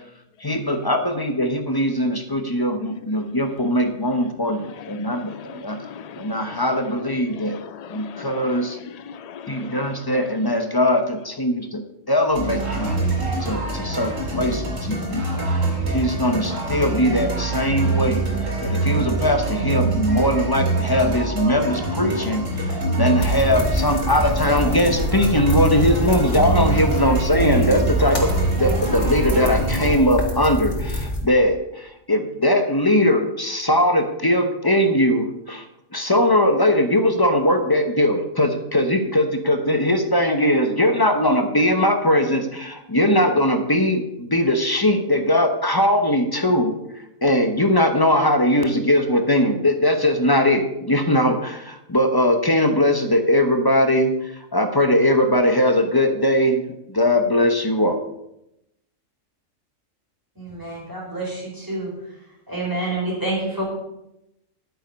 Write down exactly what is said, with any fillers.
He, be- I believe that he believes in the scripture. Your, your gift will make room for you, and I, I, and I highly believe that because he does that, and as God continues to elevate him to, to certain places, to, he's going to still be that same way. If he was a pastor, he'll more than likely have his members preaching than to have some out-of-town guest speaking more than his members. Y'all don't hear what I'm saying. That's the type of the, the leader that I came up under. That if that leader saw the gift in you, sooner or later you was gonna work that gift. Cause, cause, cause, cause his thing is, you're not gonna be in my presence. You're not gonna be be the sheep that God called me to, and you not knowing how to use the gifts within you. That, that's just not it, you know. But uh, kingdom blessings to everybody. I pray that everybody has a good day. God bless you all. Amen. God bless you too. Amen. And we thank you for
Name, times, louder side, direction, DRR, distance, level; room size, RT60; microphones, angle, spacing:
voice 1, 0.4-5.8 6.2-7.6 7.9-8.8 9.5-11.8 12.1-13.0 13.4-18.2 18.6-28.3 28.6-35.6 35.9-46.7 47.2-54.1 54.5-56.6 56.9-58.0, left 1 dB, 20° left, 7 dB, 0.9 m, -20 dB
voice 2, 4.8-6.6 7.4-8.7 9.1-9.9, left 7 dB, 75° left, 13 dB, 0.3 m, -39 dB
sound 1, 12.3-30.0, right 2 dB, 85° right, 2.7 m, -25 dB
sound 2, 23.2-31.2, left 1 dB, 60° left, 2.2 m, -26 dB
voice 3, 60.3-61.9 62.5-63.6, right 2 dB, 15° right, -4 dB, 4.5 m, -28 dB
10.5 x 9.0 x 5.3 m, 0.84 s
omnidirectional pair, 1.3 m